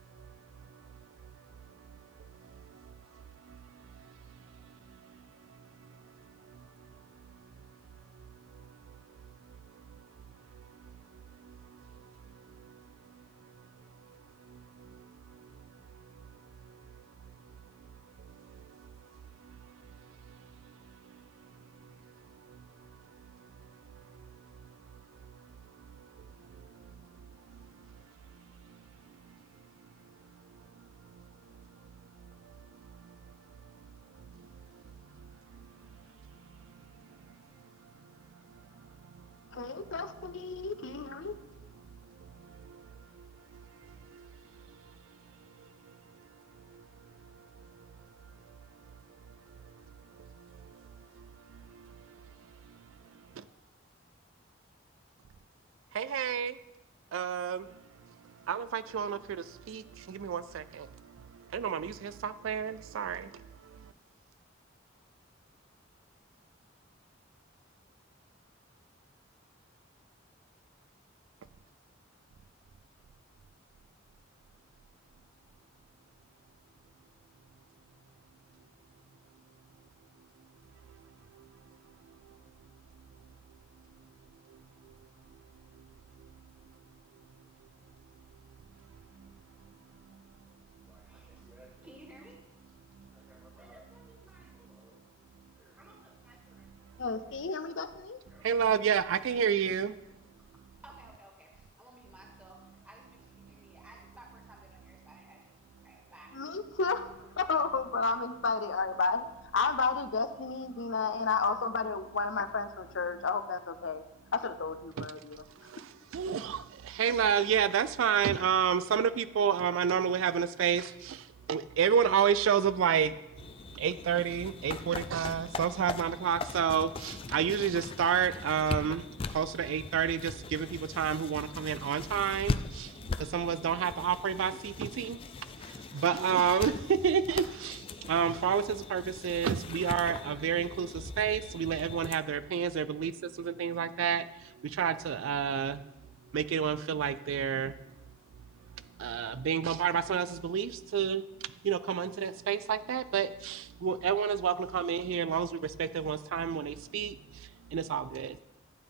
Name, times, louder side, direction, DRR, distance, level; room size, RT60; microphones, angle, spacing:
voice 1, 39.5-41.4 97.0-98.2 106.3-114.0 114.3-115.7, left 4 dB, 70° left, 10 dB, 0.7 m, -32 dB
voice 2, 55.9-56.5 57.1-57.6 58.5-59.2 59.7-59.8 60.1-60.9 61.5-63.3 98.4-99.9 115.0-115.1 116.1-121.2 121.5-123.1 123.8-129.0 129.3-132.9 133.3-135.2 135.9-137.8 138.1-140.9 141.2-143.1 143.4-144.2 144.8-145.8 146.3-147.7 149.0-151.2 151.6-155.5 155.8-157.1 157.7-158.4, right 7 dB, 85° right, 15 dB, 0.4 m, -29 dB
voice 3, 90.8-92.4 93.1-95.0 95.5-96.9 97.2-97.9 98.3-98.9 99.2-99.3 100.8-106.3, right 1 dB, 10° right, -2 dB, 1.8 m, -57 dB
sound 1, 123.4-142.2, left 3 dB, 25° left, 0.3 m, -40 dB
15.5 x 8.9 x 3.6 m, 0.98 s
head